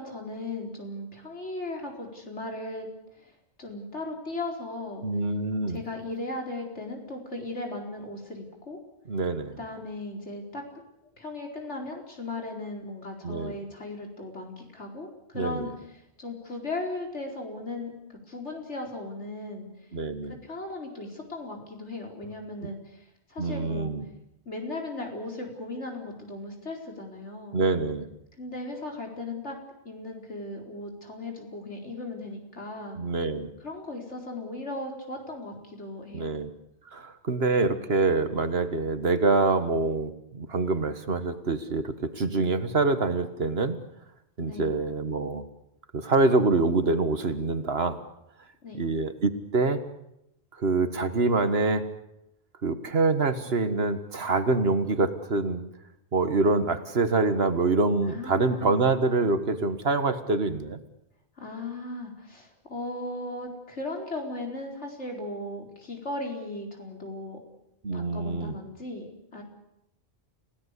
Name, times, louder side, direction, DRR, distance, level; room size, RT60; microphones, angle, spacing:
voice 1, 0.0-2.9 3.2-3.3 3.6-5.1 5.7-8.8 9.5-10.6 11.2-15.7 16.2-19.7 20.4-23.0 23.3-23.9 24.5-27.6 28.4-29.6 29.8-33.0 33.6-36.2 44.4-44.8 48.6-48.8 58.1-58.8 61.4-67.4 67.9-69.4, left 2 dB, 90° left, 2 dB, 4.8 m, -37 dB
voice 2, 5.0-5.8 9.1-9.6 13.2-13.6 15.4-15.7 19.9-20.4 23.4-24.1 27.5-28.1 33.0-33.5 36.1-36.5 36.9-43.8 44.4-45.4 45.9-48.0 48.8-49.8 50.5-51.8 52.6-55.6 56.1-60.8 67.8-68.6, right 3 dB, 65° right, 10 dB, 1.8 m, -25 dB
29.5 x 16.5 x 8.3 m, 0.83 s
omnidirectional pair, 1.1 m